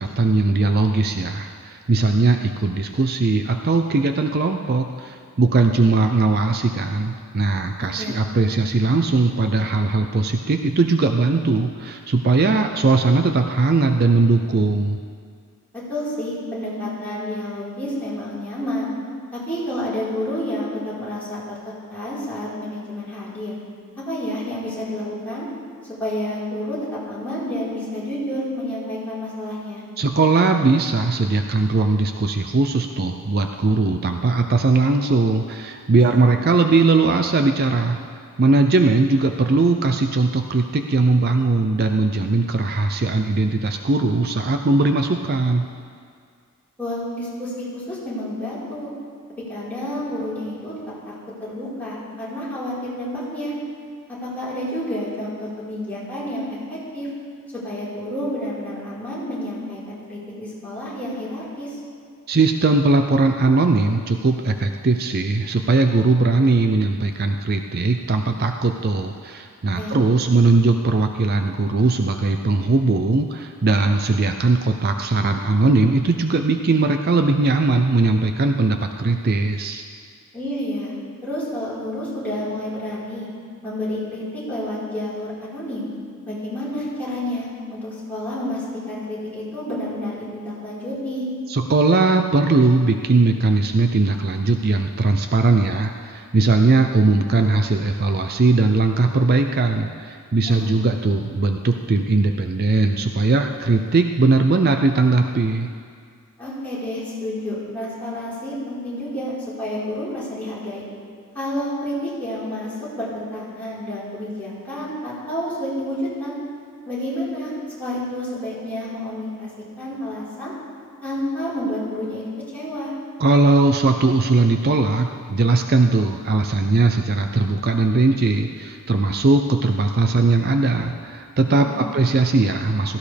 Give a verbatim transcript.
Kegiatan yang dialogis ya. Misalnya ikut diskusi atau kegiatan kelompok, bukan cuma ngawasi kan. Nah, kasih apresiasi langsung pada hal-hal positif itu juga bantu supaya suasana tetap hangat dan mendukung. Betul sih, pendekatan dialogis memang nyaman. Tapi kalau ada guru yang tetap merasa tertekan saat manajemen hadir, apa ya yang bisa dilakukan supaya guru tetap aman dan bisa jujur menyampaikan masalahnya? Sekolah bisa sediakan ruang diskusi khusus tuh buat guru tanpa atasan langsung, biar mereka lebih leluasa bicara. Manajemen juga perlu kasih contoh kritik yang membangun dan menjamin kerahasiaan identitas guru saat memberi masukan. Ruang diskusi khusus memang membantu, tapi kadang gurunya itu tetap takut terbuka karena khawatir dampaknya. Apakah ada juga contoh kebijakan yang efektif supaya guru benar-benar aman menyampaikan kritik di sekolah yang hierarkis? Sistem pelaporan anonim cukup efektif sih, supaya guru berani menyampaikan kritik tanpa takut tuh. Nah, Baik, terus menunjuk perwakilan guru sebagai penghubung dan sediakan kotak saran anonim itu juga bikin mereka lebih nyaman menyampaikan pendapat kritis. iya ya. Terus kalau guru sudah mulai berani memberi kritik lewat jalur anonim, bagaimana caranya untuk sekolah memastikan kritik itu benar-benar ditindaklanjuti? Sekolah perlu bikin mekanisme tindak lanjut yang transparan ya. Misalnya umumkan hasil evaluasi dan langkah perbaikan. Bisa juga tuh bentuk tim independen supaya kritik benar-benar ditanggapi. Oke deh, setuju. Transparansi penting juga supaya guru merasa dihargai. Kalau kritik yang masuk bertentangan dengan kebijakan atau sulit diwujudkan, bagaimana sekolah itu sebaiknya mengomunikasikan alasan tanpa membuat gurunya itu kecewa? Kalau suatu usulan ditolak, jelaskan tuh alasannya secara terbuka dan rinci, termasuk keterbatasan yang ada. Tetap apresiasi ya, masukan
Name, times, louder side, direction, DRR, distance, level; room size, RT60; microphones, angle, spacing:
voice 1, 0.0-15.0 30.0-38.0 38.4-45.7 62.3-79.8 91.5-105.7 123.2-133.0, right 3 dB, 45° right, 6 dB, 0.5 m, -19 dB
voice 2, 7.8-8.2 15.7-18.9 19.3-21.6 21.9-23.5 24.0-25.5 26.0-29.8 36.0-36.4 46.8-48.9 49.5-50.7 51.0-51.1 51.4-53.5 54.1-57.1 57.6-61.8 69.7-70.0 80.3-80.9 81.2-83.3 83.6-85.9 86.3-91.3 100.5-100.8 106.4-109.3 109.6-110.8 111.3-116.4 116.8-117.5 117.8-119.5 119.8-120.5 121.0-122.2 122.5-122.9 131.6-132.0, left 1 dB, 10° left, -10 dB, 4.4 m, -29 dB
17.0 x 15.0 x 3.4 m, 2.1 s
head